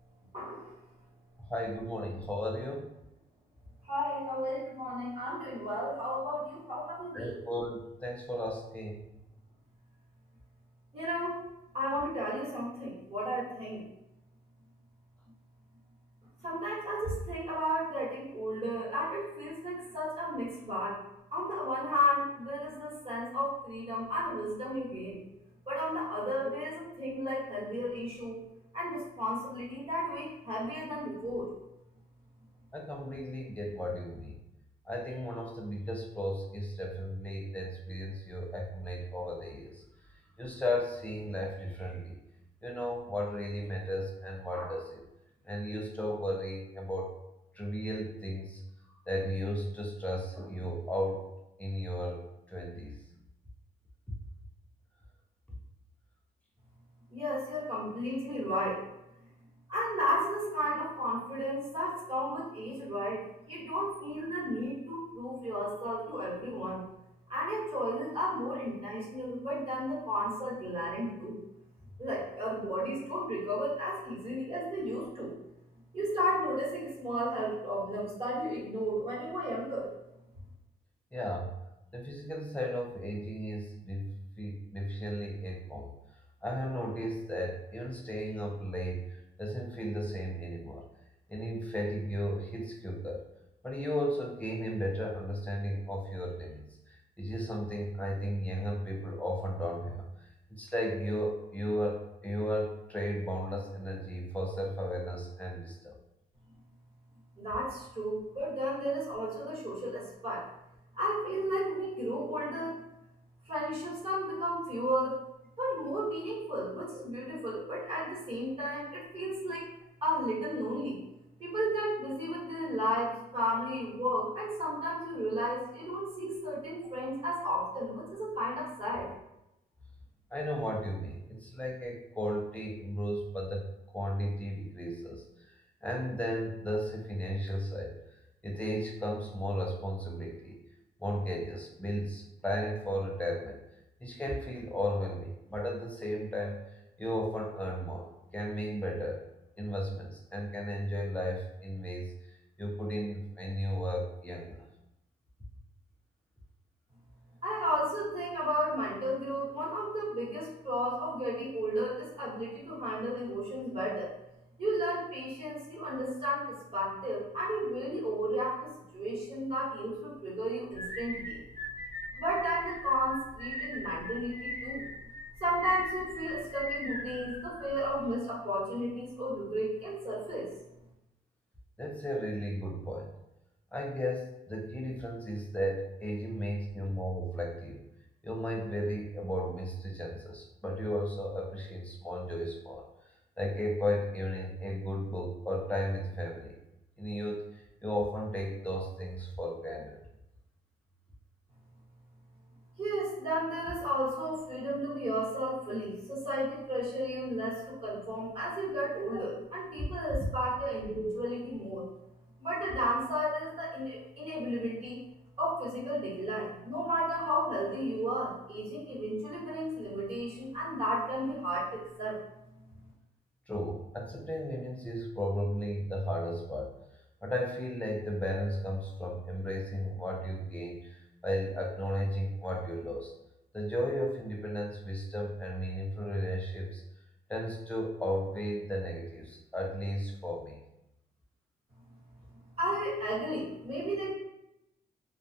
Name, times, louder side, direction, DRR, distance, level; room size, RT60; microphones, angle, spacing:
voice 1, 0.3-0.7 3.8-7.4 10.9-11.4 11.7-13.8 16.4-21.0 21.3-25.2 25.7-28.4 28.7-31.5 57.1-58.8 59.7-66.8 67.3-71.4 72.0-75.3 75.9-79.9 107.4-110.4 110.9-112.7 113.5-115.2 115.6-119.7 120.0-120.9 121.4-129.1 157.4-164.1 164.6-168.5 168.9-171.4 172.2-174.8 175.4-180.5 202.8-211.8 212.4-215.0 215.4-222.2 242.6-244.1, equal, 35° right, -8 dB, 1.3 m, -33 dB
voice 2, 1.5-2.9 7.1-9.0 32.7-34.4 34.9-39.8 40.4-42.2 42.6-45.0 45.4-47.1 47.6-48.6 49.1-51.2 51.6-52.2 52.5-53.0 81.1-81.5 81.9-84.0 84.4-85.9 86.4-90.8 91.3-93.2 93.6-100.0 100.5-105.9 130.3-133.6 133.9-135.2 135.8-137.9 138.4-140.6 141.0-143.6 144.0-146.6 147.0-149.2 149.6-152.1 152.6-154.7 181.8-183.1 183.7-187.8 188.2-192.8 193.4-196.6 197.0-197.4 197.8-200.0 223.5-226.7 227.2-233.1 233.5-236.8 237.3-240.6, equal, 10° left, -1 dB, 0.5 m, -35 dB
sound 1, 170.7-178.1, equal, 30° left, 0.8 m, -40 dB
2.3 x 2.2 x 2.6 m, 0.85 s
cardioid pair, 110°, 17 cm